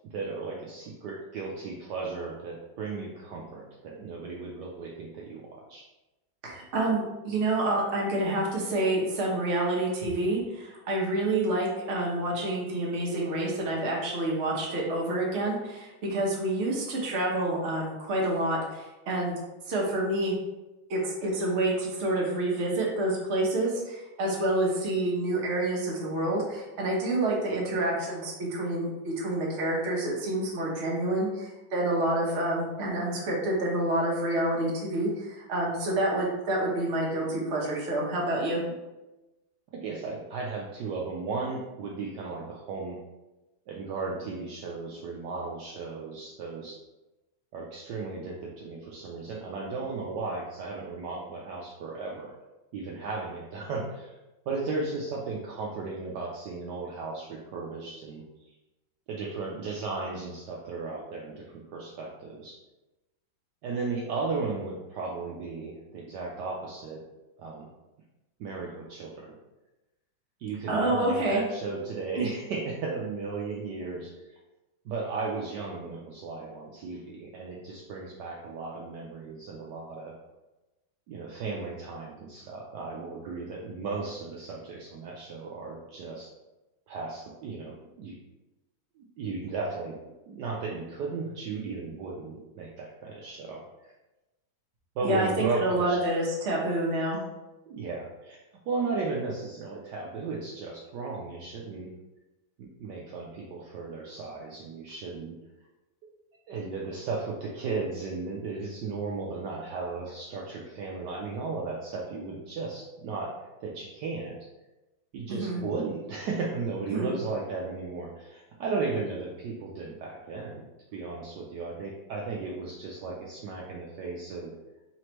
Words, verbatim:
that are like a secret guilty pleasure that bring you comfort that nobody would really think that you watch? Um, you know, uh, I'm gonna have to say some reality T V. I really like, um, watching The Amazing Race, and I've actually watched it over again because we used to travel, um, quite a lot, and so for me, it's it's a way to sort of revisit those places as well as see new areas of the world, and I do like the interactions between between the characters. It seems more genuine than a lot of, um and unscripted than a lot of reality T V. Um, so that would that would be my guilty pleasure show. How about you? I guess I'd I'd have two of them. One would be kinda like the home and garden T V shows, remodel shows. Those are extremely addictive to me for some reason, and I don't know why, because I haven't remodeled my house forever, even having it done. But it there's just something comforting about seeing an old house refurbished and the different designs and stuff that are out there and different perspectives. And then the other one would probably be the exact opposite, um, Married with Children. You could not Oh, make okay. that show today in a million years, but I was young when it was live on T V, and it just brings back a lot of memories and a lot of, you know, family time and stuff. I will agree that most of the subjects on that show are just past the you know, you you definitely not that you couldn't, but you even wouldn't make that kind of show. But when Yeah, I you think grow that up a with a lot sh of it is taboo now. Yeah. Well, not even necessarily taboo, it's just wrong. You shouldn't m make fun of people for their size, and you shouldn't and the the stuff with the kids, and then it is normal to not have a structured family li I mean, all of that stuff you would just not that you can't, you just Mhm. wouldn't. Nobody Mhm. lives like that anymore. I don't even know that people did back then, to be honest with you. I think I think it was just like a smack in the face of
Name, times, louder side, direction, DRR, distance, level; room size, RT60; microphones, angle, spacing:
voice 1, 0.1-5.8 39.8-43.0 43.7-46.8 47.5-52.3 52.7-54.1 54.5-58.2 59.1-61.4 61.7-62.6 63.6-67.0 67.4-67.7 68.4-69.3 70.4-74.4 74.8-80.1 81.1-86.3 86.9-88.1 89.0-89.9 90.3-93.6 95.0-96.0 97.7-98.4 98.7-101.9 102.6-105.4 106.5-114.4 115.1-120.6 120.9-124.5, right 4 dB, 70° right, -3 dB, 1.1 m, -35 dB
voice 2, 6.4-19.3 19.7-20.3 20.9-38.6 70.7-71.4 72.2-72.3 95.0-97.2 115.3-115.6 116.9-117.1, right 1 dB, 45° right, -3 dB, 0.9 m, -28 dB
4.1 x 3.1 x 2.9 m, 1.0 s
omnidirectional pair, 2.1 m